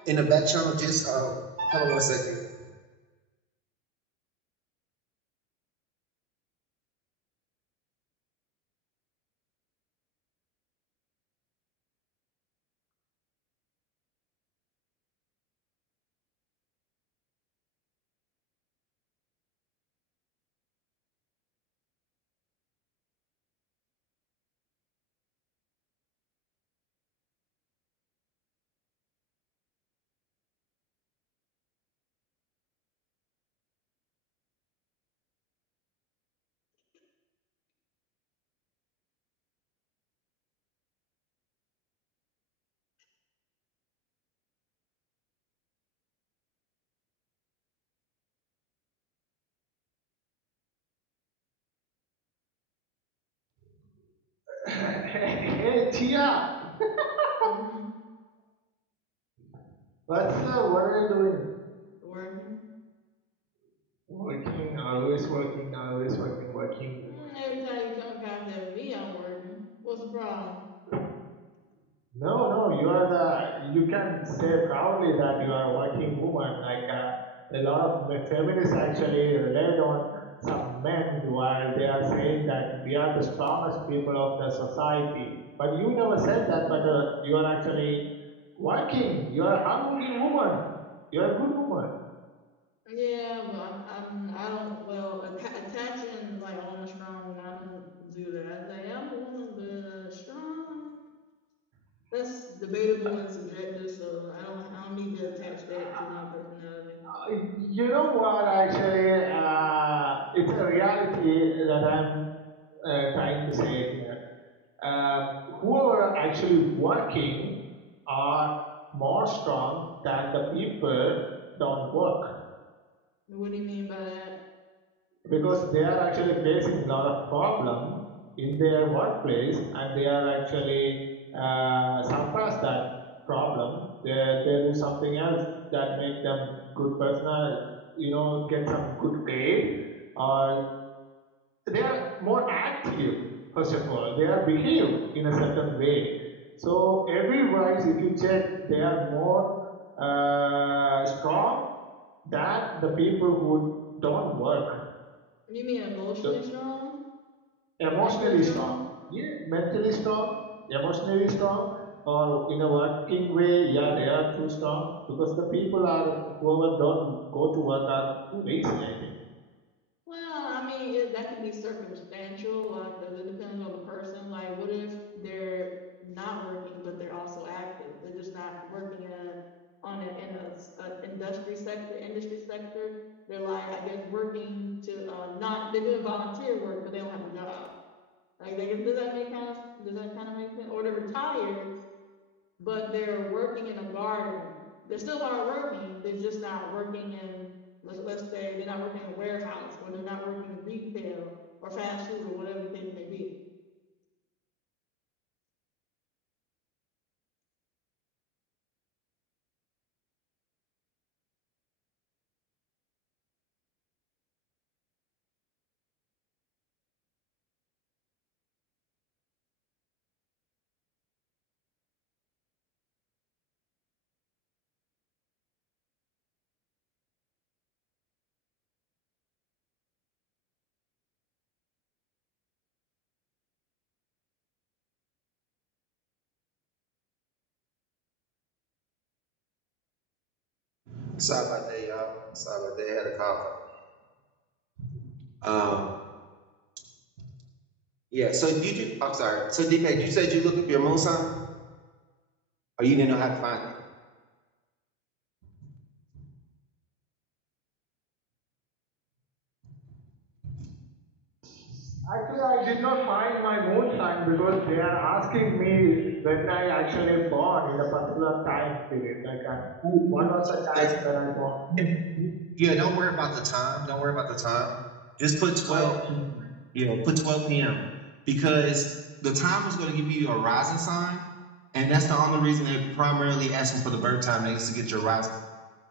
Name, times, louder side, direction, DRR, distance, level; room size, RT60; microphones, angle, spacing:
voice 1, 0.1-2.4 240.9-243.5 244.8-245.1 245.4-245.9 247.2-247.3 248.1-251.4 252.8-253.6 260.6-260.7 261.9-262.1 265.3-265.8 269.8-270.9 271.7-272.3 272.6-274.7 275.2-276.5 276.7-277.8 278.3-278.8 279.2-281.2 281.7-285.3, right 5 dB, 85° right, 3 dB, 2.3 m, -26 dB
voice 2, 54.5-56.7 57.2-57.5 60.1-61.4 64.1-67.3 70.9-71.0 72.1-77.1 77.5-85.3 85.6-88.0 88.6-90.7 91.1-91.9 105.8-106.2 107.0-112.3 112.7-114.2 114.8-117.6 118.1-118.5 118.9-121.2 121.6-122.3 125.2-131.0 131.3-132.8 133.3-135.4 135.7-137.6 138.0-139.7 140.2-140.6 141.7-143.2 143.5-146.1 146.6-149.5 150.0-151.6 152.2-154.8 156.2-156.3 157.8-158.7 159.1-160.3 160.7-161.7 162.1-169.1 261.4-269.6 270.1-271.6 275.7-276.1, right 3 dB, 45° right, 1 dB, 3.9 m, -26 dB
voice 3, 57.4-57.9 62.0-62.6 67.0-70.6 92.8-100.9 102.1-107.0 123.3-124.3 155.5-156.9 157.8-158.8 170.1-175.7 176.0-179.4 179.8-182.9 183.3-187.7 188.4-191.7 192.6-197.5 197.8-201.3 201.6-203.3, left 5 dB, 50° left, 0 dB, 4.7 m, -35 dB
18.0 x 13.5 x 2.8 m, 1.3 s
hypercardioid pair, 100°, 37 cm